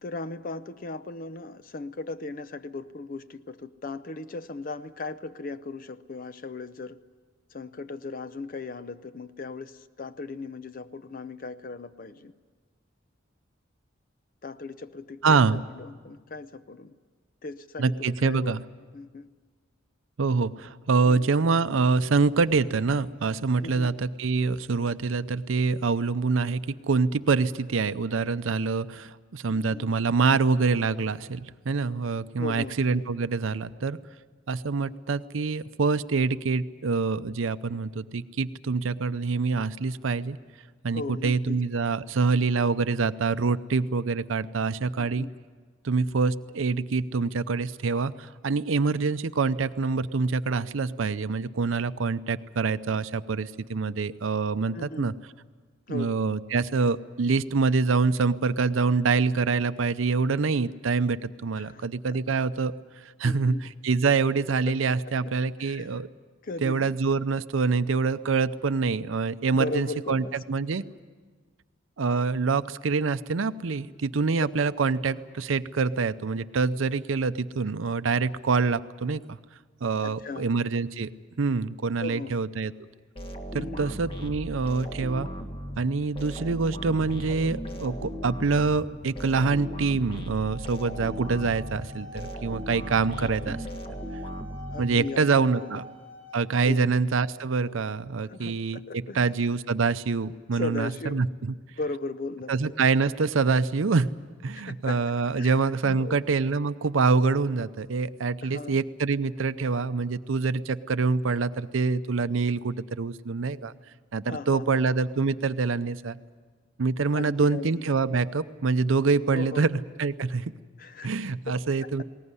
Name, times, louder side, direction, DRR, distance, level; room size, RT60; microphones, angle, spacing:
voice 1, 0.0-7.0 7.5-12.3 14.4-16.9 17.4-18.6 18.9-19.3 21.1-21.3 23.6-23.9 29.5-29.9 32.4-32.8 40.9-41.6 45.0-45.3 54.7-55.1 55.9-56.2 61.6-62.2 63.2-63.7 64.7-65.0 65.2-65.4 65.6-66.0 66.4-67.0 69.5-70.3 80.0-80.5 82.0-82.4 83.6-83.9 93.2-93.6 94.7-95.7 96.6-96.9 98.3-99.3 100.5-101.2 101.8-102.5 104.5-106.2 108.4-108.8 114.2-114.8 117.1-117.9 119.3-119.7 120.8-121.1 121.5-122.0, left 3 dB, 45° left, 13 dB, 0.6 m, -37 dB
voice 2, 15.2-15.6 17.8-18.6 20.2-34.0 34.5-40.4 40.8-45.2 45.8-55.1 55.9-62.7 63.0-66.1 66.6-70.8 72.0-79.4 79.8-81.1 81.4-82.7 83.5-85.3 85.8-93.6 94.8-95.8 96.3-101.5 102.5-104.1 104.4-113.7 114.1-116.2 116.8-120.5 121.0-122.0, right 4 dB, 75° right, 13 dB, 0.6 m, -25 dB
sound 1, 83.2-95.4, equal, 25° left, 1.7 m, -37 dB
sound 2, 90.3-96.4, equal, 80° left, 2.9 m, -45 dB
20.5 x 18.5 x 9.7 m, 1.5 s
head